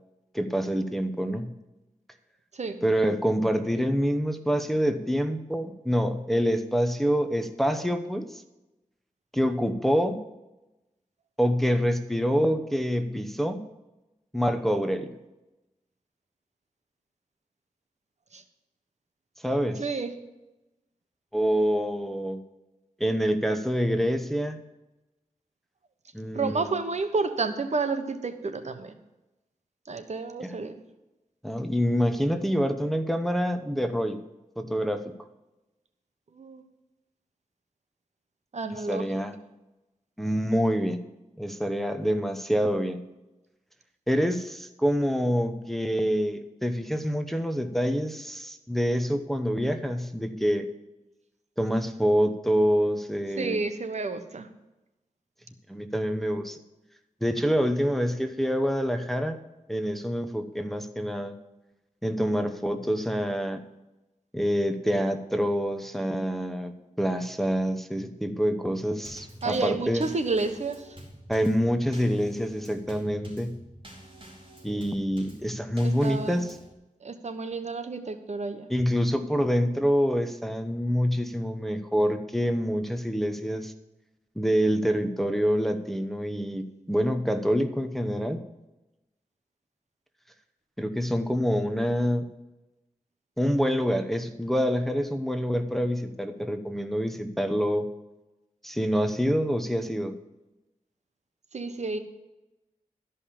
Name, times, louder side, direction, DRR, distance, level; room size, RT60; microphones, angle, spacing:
voice 1, 0.3-1.5 2.8-8.4 9.3-10.2 11.4-13.6 14.3-15.2 19.4-19.8 21.3-22.4 23.0-24.6 26.1-26.7 30.4-30.5 31.4-34.2 34.6-35.1 38.9-39.4 40.2-41.0 41.4-43.0 44.1-50.7 51.6-53.6 55.7-56.6 57.2-59.4 59.7-61.3 62.0-63.6 64.3-70.1 71.3-73.5 74.6-76.6 78.7-83.7 84.4-88.4 90.8-92.2 93.4-97.9 98.6-100.1, equal, ahead, 6 dB, 0.9 m, -26 dB
voice 2, 19.8-20.1 26.3-28.9 29.9-30.7 36.3-36.6 38.5-39.0 53.4-54.5 69.4-71.0 75.8-76.4 77.0-78.7 101.5-102.0, right 3 dB, 60° right, 8 dB, 1.2 m, -30 dB
Drum kit / Snare drum / Bass drum, 69.0-76.7, right 1 dB, 40° right, 2.5 m, -48 dB
12.5 x 5.6 x 8.4 m, 0.99 s
wide cardioid pair, 85°, 13 cm